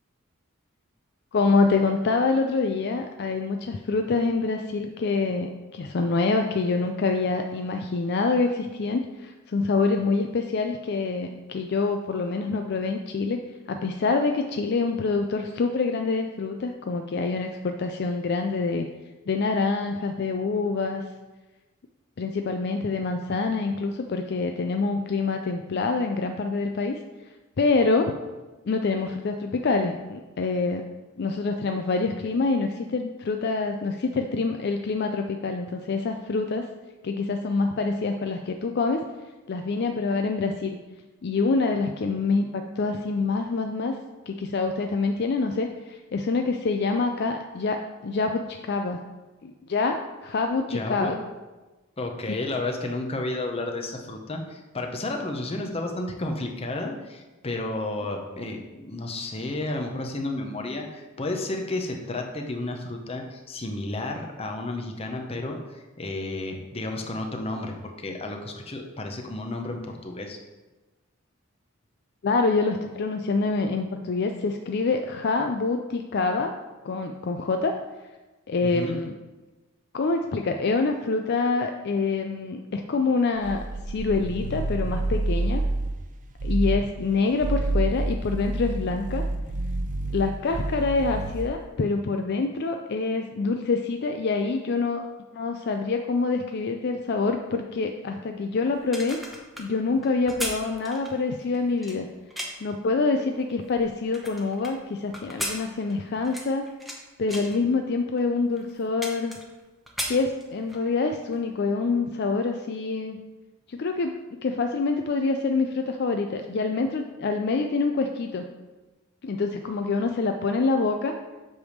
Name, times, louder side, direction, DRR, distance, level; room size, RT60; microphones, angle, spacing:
voice 1, 1.3-13.4 13.7-18.9 19.3-21.0 22.2-27.0 27.6-28.2 28.7-30.8 31.2-36.7 37.0-39.0 39.5-40.8 41.2-44.0 44.3-49.0 49.4-51.2 72.2-76.5 76.8-77.7 78.5-79.1 79.9-85.7 86.4-89.2 90.1-95.1 95.3-99.2 99.6-102.1 102.6-106.7 107.2-109.4 110.1-113.2 113.7-118.5 119.2-121.1, left 3 dB, 50° left, 5 dB, 0.4 m, -26 dB
voice 2, 50.7-51.2 52.0-70.4 78.6-79.0, left 2 dB, 30° left, 2 dB, 0.8 m, -32 dB
sound 1, 83.4-86.0 86.4-86.9 87.3-91.6, right 2 dB, 40° right, 0.6 m, -28 dB
sound 2, 98.7-102.7 103.3-104.7 105.1-107.0 107.3-107.6 108.2-108.3 108.6-109.6 109.9-110.9 111.2-111.4, equal, ahead, 0.9 m, -35 dB
7.8 x 3.5 x 6.4 m, 1.2 s
head